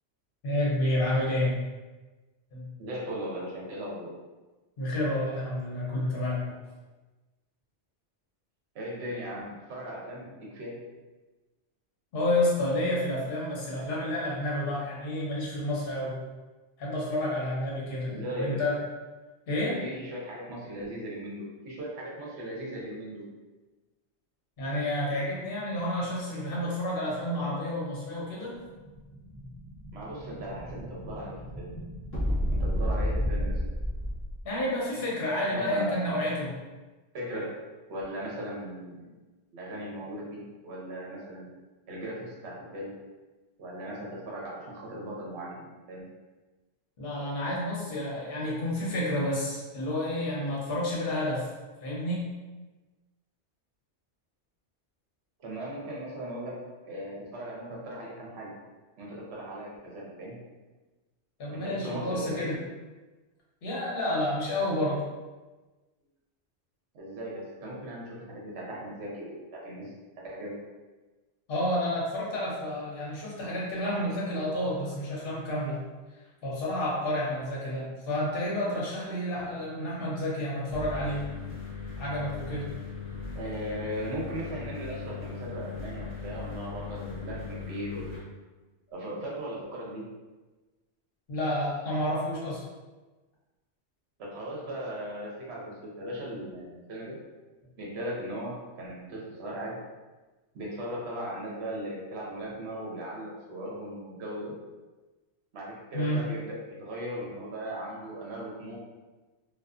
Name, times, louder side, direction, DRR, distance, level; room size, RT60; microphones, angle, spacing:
voice 1, 0.4-1.5 2.5-2.7 4.8-6.4 12.1-16.1 16.8-18.8 19.5-19.7 24.6-28.5 34.4-36.5 47.0-51.5 51.8-52.3 61.4-62.6 63.6-65.0 71.5-75.8 76.4-81.3 82.0-82.7 91.3-92.6 105.9-106.2, left 1 dB, 60° left, -5 dB, 0.8 m, -30 dB
voice 2, 2.8-4.1 8.7-10.8 18.0-18.6 19.7-23.3 29.9-31.7 32.5-33.6 35.4-36.1 37.1-37.5 37.9-39.1 39.5-41.5 41.9-42.9 43.6-46.1 55.4-58.5 59.0-60.4 61.5-62.5 66.9-70.5 83.3-88.1 88.9-90.1 94.2-97.2 97.8-99.8 100.5-104.5 105.5-108.8, right 1 dB, 70° right, -4 dB, 1.0 m, -38 dB
Explosion, 28.4-34.5, equal, 10° left, 1.0 m, -32 dB
sound 1, 80.7-88.2, left 5 dB, 20° right, 0.6 m, -39 dB
2.4 x 2.3 x 2.4 m, 1.2 s
omnidirectional pair, 1.2 m